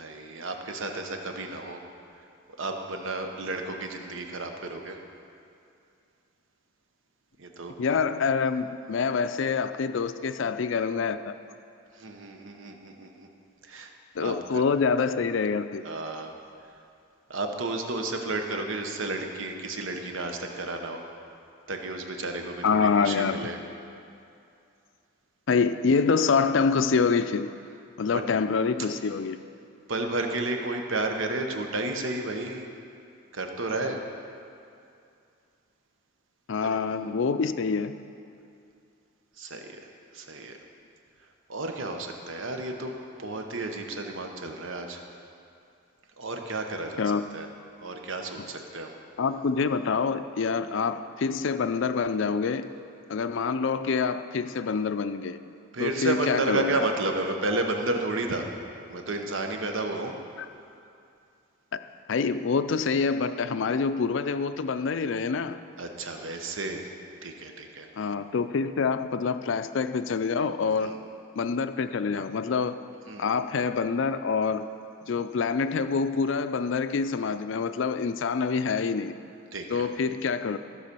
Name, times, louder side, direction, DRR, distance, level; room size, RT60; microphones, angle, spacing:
voice 1, 0.0-1.8 2.6-5.0 7.4-7.7 12.0-13.3 13.7-13.9 14.2-14.6 15.8-16.3 17.3-21.0 21.7-23.6 28.1-28.2 29.9-32.6 33.3-34.0 36.6-36.7 39.4-39.8 40.1-40.6 41.5-45.0 46.2-47.5 47.8-48.9 55.7-58.5 58.9-60.1 65.8-66.8 67.2-67.9 70.8-71.0 73.1-73.3 79.5-79.9, right 2 dB, 70° right, 4 dB, 1.0 m, -32 dB
voice 2, 7.8-11.3 14.2-15.8 22.6-23.4 25.5-27.5 28.0-29.4 36.5-38.0 47.0-47.2 49.2-52.7 53.1-55.4 55.8-56.9 60.4-60.5 61.7-61.8 62.1-65.6 68.0-70.9 71.4-72.8 73.2-74.7 75.1-79.1 79.7-80.6, left 5 dB, 65° left, 11 dB, 0.4 m, -26 dB
14.5 x 4.9 x 6.8 m, 2.5 s
head